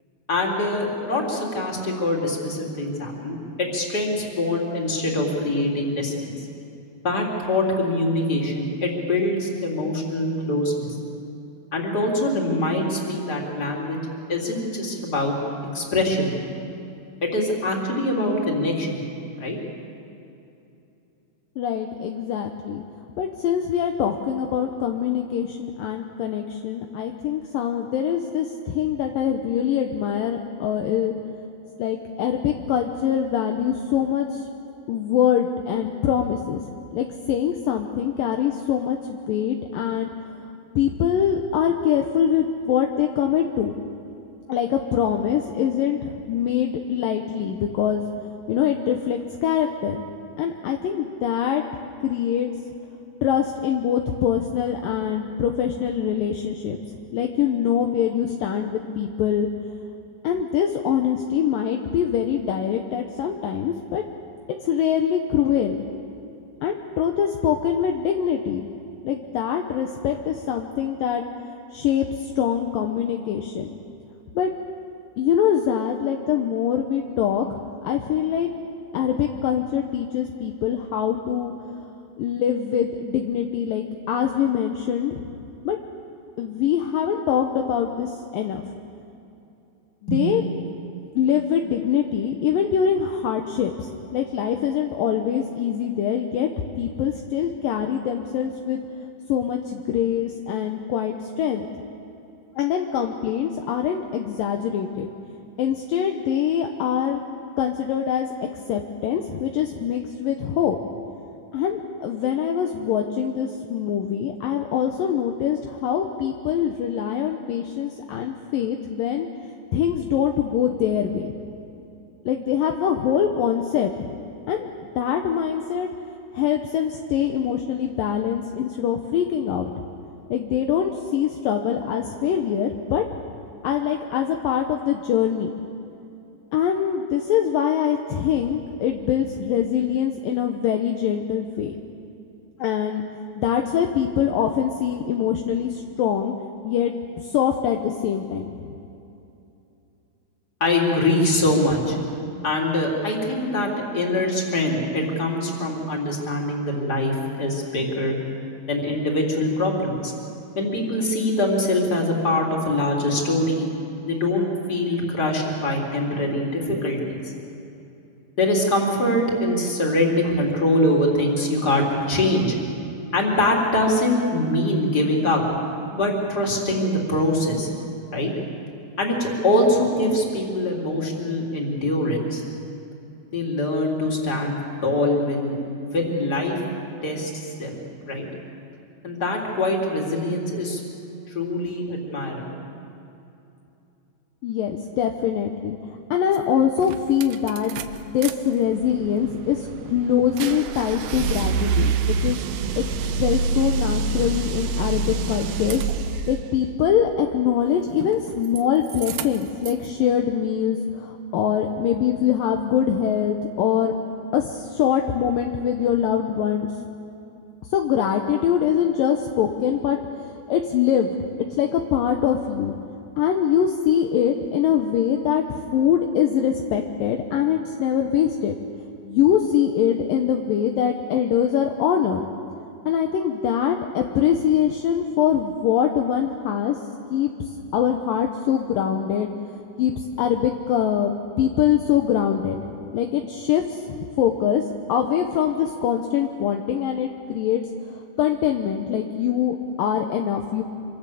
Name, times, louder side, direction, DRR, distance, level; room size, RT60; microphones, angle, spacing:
voice 1, 0.3-6.4 7.0-11.0 11.7-14.0 14.3-15.4 15.7-16.3 17.2-19.0 19.4-19.6 90.1-90.2 150.6-152.0 152.4-158.2 158.7-160.1 160.6-163.7 164.1-167.3 168.4-172.6 173.1-175.4 175.9-177.7 178.1-178.3 179.0-182.4 183.3-185.6 185.8-186.6 187.0-188.3 189.0-190.8 191.3-192.6, left 1 dB, 25° left, -1 dB, 3.8 m, -23 dB
voice 2, 21.6-22.8 23.2-31.1 31.8-34.4 34.9-36.6 36.9-40.1 40.8-43.7 44.5-48.0 48.5-50.0 50.4-51.6 52.0-52.5 53.2-56.8 57.1-59.5 60.2-64.0 64.6-65.8 66.6-68.7 69.0-71.2 71.7-73.7 74.4-74.5 75.2-78.5 78.9-81.5 82.2-85.2 85.6-85.8 86.4-88.6 90.1-90.4 91.2-96.5 96.8-98.8 99.3-101.7 102.6-105.1 105.6-107.2 107.6-108.3 108.7-110.8 111.5-119.3 119.7-121.3 122.3-123.9 124.5-124.7 125.0-125.9 126.3-129.7 130.3-133.0 133.6-135.5 136.5-141.8 142.6-143.0 143.4-146.3 146.6-148.8 194.4-195.8 196.1-202.4 202.8-202.9 203.2-205.8 206.3-213.9 214.3-216.7 217.7-220.0 220.5-221.2 221.5-222.7 223.2-228.6 229.0-232.2 232.9-236.8 237.1-237.3 237.7-239.3 239.8-242.6 242.9-243.8 244.2-244.6 244.9-247.6 248.2-250.6, left 9 dB, 70° left, 4 dB, 2.5 m, -23 dB
sound 1, 196.3-196.4 196.8-198.3 198.7-206.4 207.9-208.6 208.9-209.9, right 5 dB, 80° right, 2.8 m, -27 dB
27.0 x 25.5 x 7.1 m, 2.7 s
omnidirectional pair, 4.4 m